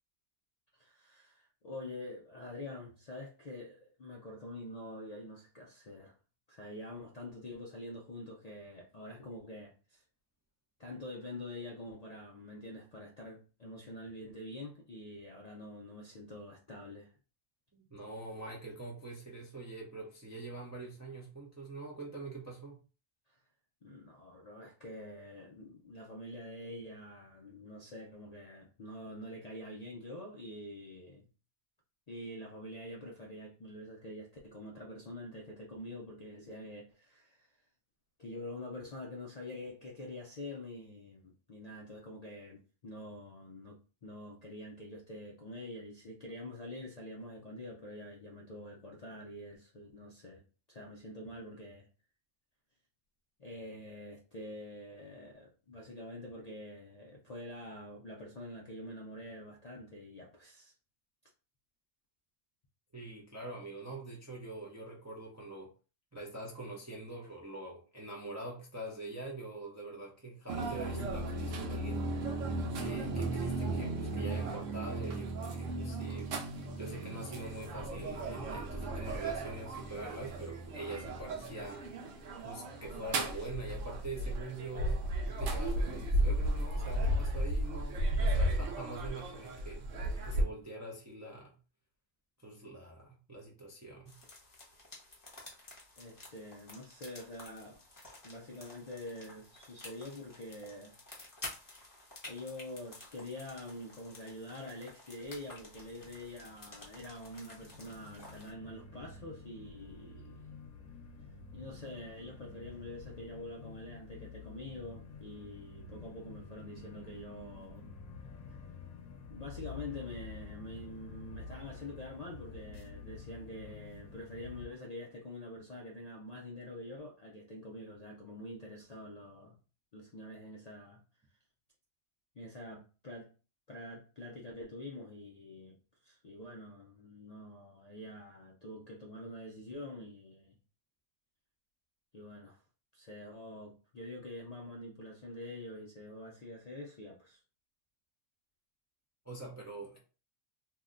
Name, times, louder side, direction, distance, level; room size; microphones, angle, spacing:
voice 1, 0.7-6.1 6.5-10.0 10.8-17.1 23.3-23.4 23.8-31.3 32.1-37.6 38.2-50.4 50.7-51.9 53.4-60.7 96.0-97.8 98.2-101.0 102.3-110.5 111.5-117.9 118.5-118.6 119.3-129.6 129.9-131.0 132.3-133.3 133.7-135.8 136.0-140.6 142.1-142.6 142.9-147.4, left 1 dB, 55° left, 0.4 m, -46 dB
voice 2, 17.7-22.8 62.9-65.7 66.1-72.1 72.7-76.3 76.7-81.8 82.4-89.9 90.2-91.6 92.4-94.2 149.3-150.0, right 2 dB, 25° right, 0.3 m, -44 dB
sound 1, 70.5-90.4, right 1 dB, 85° right, 1.0 m, -35 dB
sound 2, 94.1-108.5, left 2 dB, 20° left, 0.8 m, -51 dB
sound 3, 105.2-124.7, left 4 dB, 75° left, 0.9 m, -50 dB
2.7 x 2.1 x 3.7 m
omnidirectional pair, 1.3 m